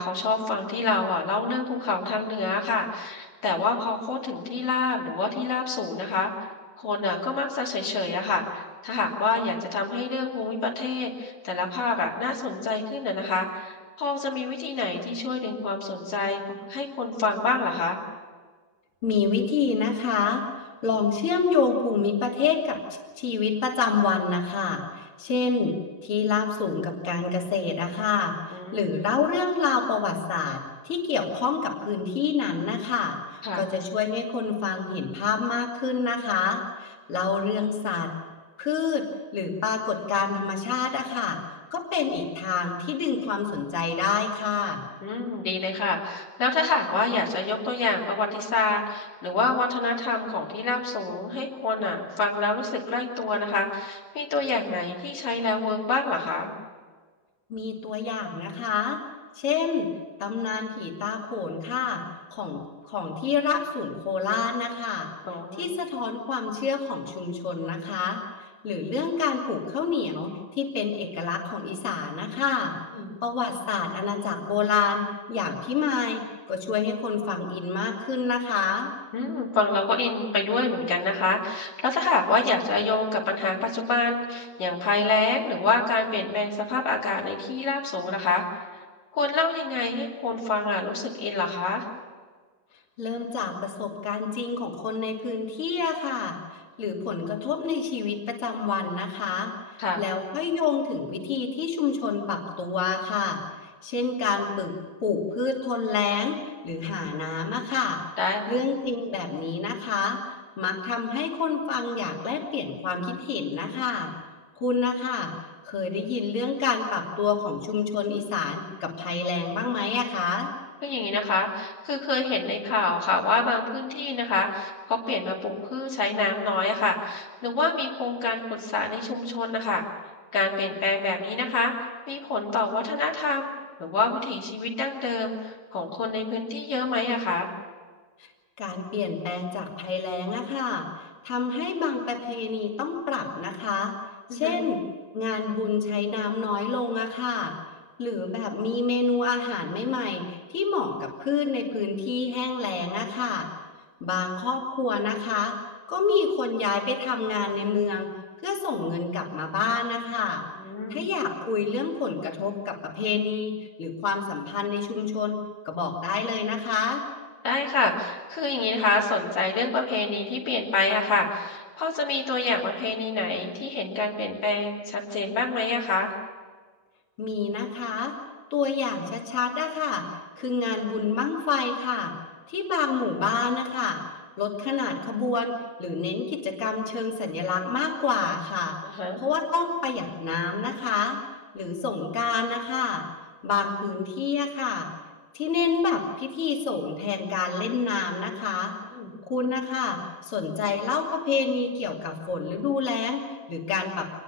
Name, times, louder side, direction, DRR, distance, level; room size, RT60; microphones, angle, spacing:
voice 1, 0.0-6.5 6.8-18.0 28.5-28.9 33.4-33.7 45.0-56.5 65.2-65.7 73.0-73.2 79.1-88.4 89.1-91.9 99.8-100.1 108.2-108.6 120.8-129.8 130.3-131.7 132.1-137.5 144.3-144.6 160.6-161.0 167.4-176.1 188.8-189.2 198.9-199.1, left 3 dB, 65° left, -1 dB, 4.6 m, -27 dB
voice 2, 19.0-20.4 20.8-22.8 23.2-25.7 26.0-38.1 38.6-39.1 39.3-41.4 41.7-44.8 57.5-59.0 59.4-59.9 60.2-62.0 62.3-65.1 65.6-68.2 68.6-70.3 70.6-72.7 73.2-78.9 93.0-96.4 96.8-99.5 100.0-103.4 103.8-104.7 105.0-106.4 106.6-108.0 108.5-110.2 110.6-114.1 114.6-115.3 115.7-120.5 138.6-143.9 144.3-144.8 145.1-147.5 148.0-153.5 154.0-155.5 155.9-158.1 158.4-160.4 160.9-163.5 163.8-165.4 165.7-167.0 177.2-178.1 178.5-180.0 180.4-182.1 182.5-184.0 184.4-188.8 189.2-191.2 191.5-193.0 193.4-194.9 195.3-198.7 199.3-204.0, left 5 dB, 40° left, -1 dB, 3.5 m, -27 dB
26.5 x 20.5 x 7.2 m, 1.5 s
omnidirectional pair, 4.1 m